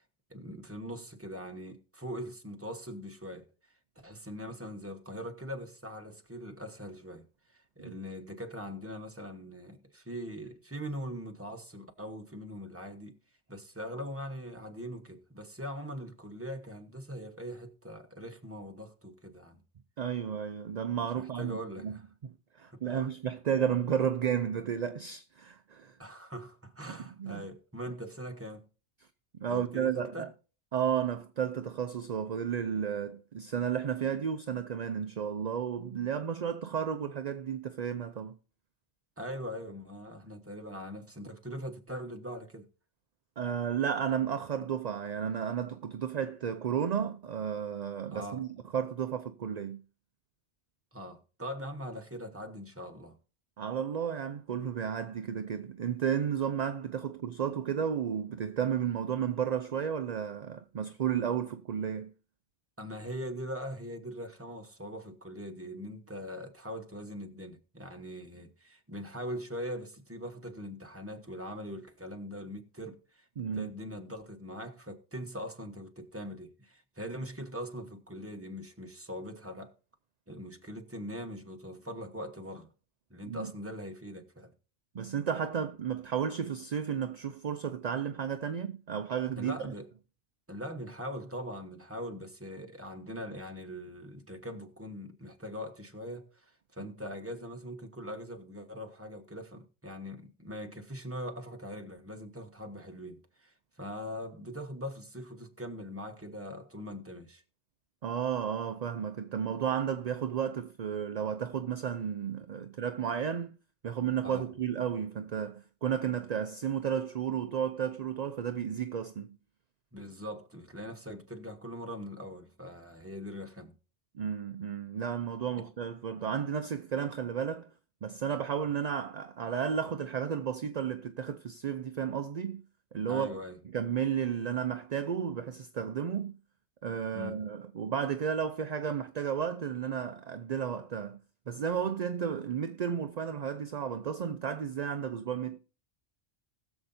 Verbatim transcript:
في النص كده يعني فوق المتوسط بشوية. تحس إن هي مثلا زي القاهرة كده بس على سكيل أسهل شوية. الدكاترة عندنا مثلا في في منهم المتعصب أو في منهم العادي، بس أغلبهم يعني عاديين وكده. بس هي عموما الكلية كهندسة هي في أي حتة رخمة وضغط وكده يعني. ايوه ايوه، ده مش معروف محتاج عنه. أقول لك. لا مش محتاج، انا مجرب جامد ما تقلقش. أيوة، ما أنت في سنة كام؟ اه قلت قلت لي لك لا. ستة؟ اه انا في تالتة تخصص، هو فاضل لي ال- السنة اللي احنا فيها دي وسنة كمان ان شاء الله، واللي هي مشروع التخرج والحاجات دي انت فاهمها طبعا. أيوة أيوة، ما إحنا تقريبا على نفس. أنت كنت دفعة التابلت بقى على كده؟ آه لا انا مأخر دفعة، يعني انا انا كنت دفعة كورونا، آه بس انا آه. اخرت دفعة في الكلية. اه طيب يا عم، على خير هتعدي ان شاء الله. على الله يا عم، كله بيعدي كده كده. انت ايه النظام معاك؟ بتاخد كورسات وكده وبتهتم بالموضوع من بره شوية، ولا مسحول الاول في الكلية؟ اما هي دي بقى، هي دي الرخامه والصعوبه في الكليه دي، ان انت تحاول توازن الدنيا يعني. بنحاول شويه بس تيجي بقى فتره الامتحانات والعملي والكلام ده والميد ترم، تلاقي امم. الدنيا اتضغطت معاك فبتنسى اصلا انت كنت بتعمل ايه. فهي دي مشكلتي اصلا في الكليه دي، مش مش صعوبتها لا. مشكلتي ان هي مش بتوفر لك وقت بره، اللي انت اصلا ده اللي هيفيدك فعلا. بس انت حتى ما بتحاولش في الصيف انك تشوف فرصة تتعلم حاجة تانية او حاجة لا جديدة؟ ب... لا بنحاول طبعا بنحاول، بس عندنا يعني التركات بتكون محتاجة وقت شوية. فانت اجازة مثلا ممكن كل اجازة بتجرب حاجة وكده، ف يعني ما يكفيش ان هو يوقفك على رجلك، لازم تاخد حبة حلوين. فبتاخد بقى في الصيف وتكمل معاه كده طول ما انت ماشي. اه اه فاهمك. انت الموضوع عندك بياخد وقت، في لو هتاخد مثلا تراك معين بياخد منك وقت اه طويل قوي، فانت كونك انك تقسمه ثلاث شهور وتقعد ثلاث شهور وتقعد، فده بيأذيك اصلا. بالظبط، بتلاقي نفسك بترجع كل مرة من الاول، فهي دي الرخامة. امم. لا الموضوع مختلف برضه عندي، نفس الكلام خلي بالك. بس انا بحاول ان انا ع- على الاقل اخد الحاجات البسيطه اللي بتتاخد في الصيف دي، فاهم قصدي؟ اللي هو ايوه ايوه. يكمل لي اللي انا محتاجه بحيث استخدمه. مم. آه وبعد كده لو في حاجه محتاجه وقت اللي انا ادي لها وقتها. بس زي ما قلت انت، الميد ترم والفاينل والحاجات دي صعبه. انت اصلا بتعدي ازاي عندك اسبوع الميد؟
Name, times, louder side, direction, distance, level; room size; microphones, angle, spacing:
voice 1, 0.3-3.4 4.0-7.3 7.5-13.2 13.5-19.6 21.2-22.0 22.6-23.0 26.0-28.6 29.5-30.3 39.2-42.7 48.1-48.5 50.9-53.2 62.8-73.3 73.5-79.7 80.3-82.7 83.1-84.5 89.4-89.9 90.5-107.4 114.2-114.5 119.9-123.7 125.6-125.7 133.1-133.6 137.1-137.4, equal, 15° right, 1.1 m, -41 dB
voice 2, 20.0-22.0 22.2-26.0 26.9-27.5 29.4-30.3 30.7-38.4 43.4-49.8 53.6-62.1 73.4-73.7 83.2-83.5 84.9-89.7 96.8-96.9 108.0-113.6 113.8-119.4 124.1-127.7 128.0-132.6 132.9-133.3 133.7-136.3 136.8-141.2 141.5-145.6, right 8 dB, 50° right, 0.6 m, -33 dB
20.5 x 7.0 x 2.7 m
omnidirectional pair, 1.1 m